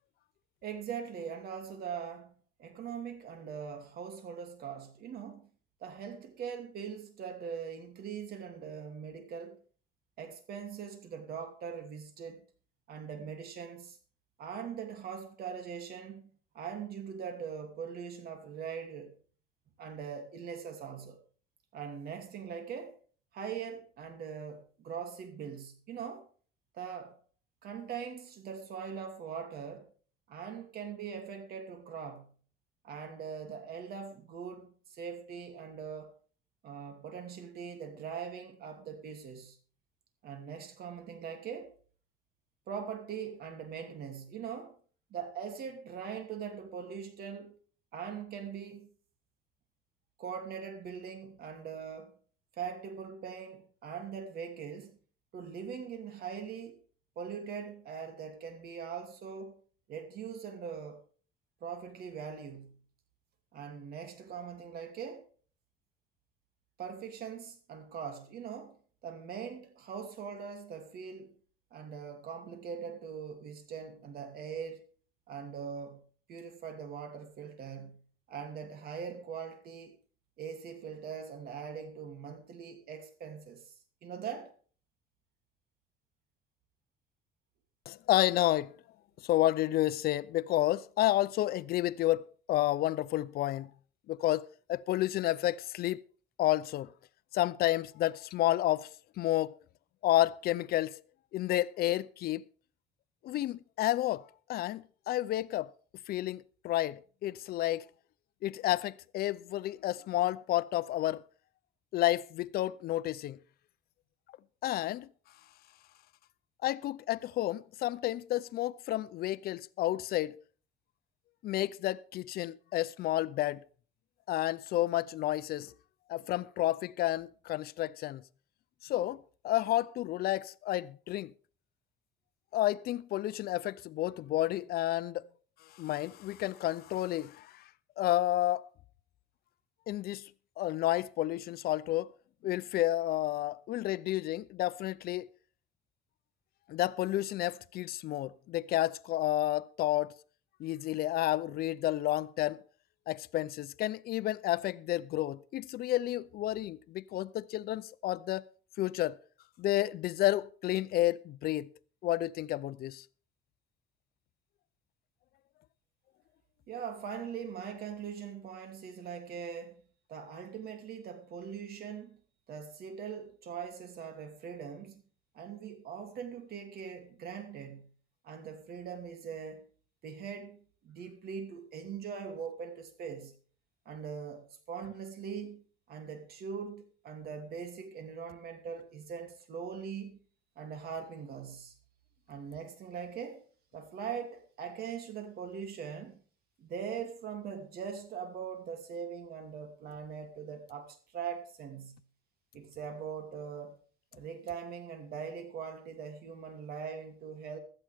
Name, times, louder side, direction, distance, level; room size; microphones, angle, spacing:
voice 1, 0.6-5.5 5.8-9.6 10.2-12.5 12.9-14.0 14.4-16.3 16.5-19.1 19.8-21.2 21.7-23.0 23.3-26.3 26.7-27.2 27.6-29.9 30.3-32.3 32.8-36.1 36.6-39.6 40.2-41.7 42.7-44.8 45.1-47.5 47.9-48.9 50.2-52.2 52.5-55.0 55.3-56.8 57.2-59.5 59.9-61.0 61.6-62.8 63.5-65.2 66.8-71.3 71.7-74.9 75.3-76.0 76.3-78.0 78.3-80.0 80.4-83.8 84.0-84.5 166.7-169.8 170.1-172.2 172.5-175.0 175.3-177.9 178.2-179.7 180.0-183.3 183.8-190.2 190.6-191.8 192.3-193.4 193.7-196.2 196.6-202.0 202.5-203.8 204.1-207.6, right 7 dB, 65° right, 2.7 m, -41 dB
voice 2, 87.9-88.7 89.2-93.7 94.1-96.0 96.4-96.9 97.3-98.9 99.2-99.6 100.0-101.0 101.3-102.4 103.2-104.2 104.5-105.7 106.1-107.8 108.4-111.2 111.9-113.4 114.6-115.1 116.6-120.4 121.4-123.6 124.3-125.7 126.1-128.2 128.8-131.3 132.5-135.2 135.8-137.5 138.0-138.6 139.9-140.3 140.6-142.1 142.4-145.3 146.7-150.1 150.6-152.6 153.1-158.4 158.8-159.2 159.6-161.7 162.0-163.0, left 14 dB, 65° left, 0.6 m, -30 dB
16.0 x 13.0 x 3.5 m
cardioid pair, 110°, 17 cm